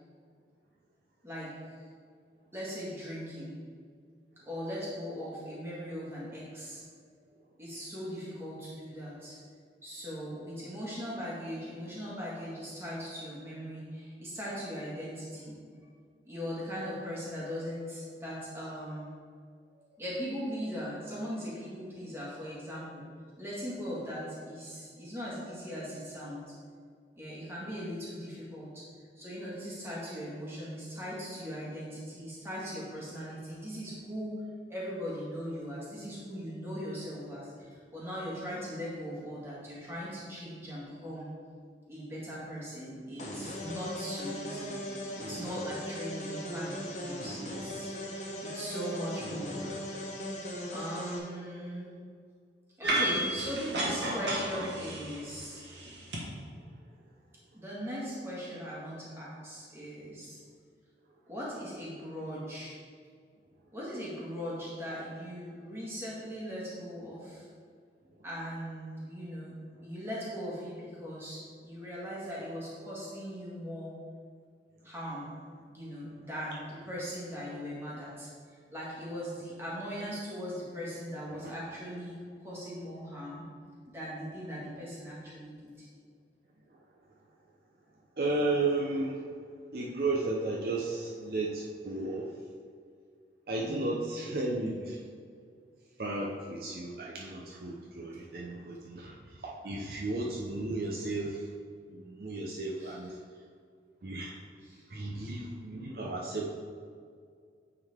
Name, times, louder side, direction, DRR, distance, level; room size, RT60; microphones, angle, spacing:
voice 1, 1.2-1.8 2.5-3.6 4.4-6.8 7.6-9.4 9.8-15.6 16.2-19.1 19.7-23.0 23.4-26.4 27.2-28.8 29.1-34.3 34.7-41.3 41.9-44.8 45.1-47.9 48.4-50.0 50.7-51.9 52.8-55.6 57.5-60.4 61.3-62.8 63.7-67.5 68.2-69.6 69.8-73.9 74.8-75.3 75.7-78.3 78.7-83.4 83.8-85.9 93.6-94.0 100.8-100.9 102.8-103.1 104.6-104.8, equal, 15° right, -7 dB, 1.7 m, -39 dB
sound 1, 43.2-51.2, equal, 40° left, 1.0 m, -38 dB
sound 2, 52.8-56.2, right 1 dB, 85° right, 1.5 m, -32 dB
voice 2, 88.2-89.2 89.7-92.3 93.5-95.0 96.0-99.1 99.4-101.5 101.9-103.1 104.0-104.4 104.9-106.5, right 2 dB, 55° right, -2 dB, 0.6 m, -33 dB
9.0 x 3.8 x 3.5 m, 2.1 s
head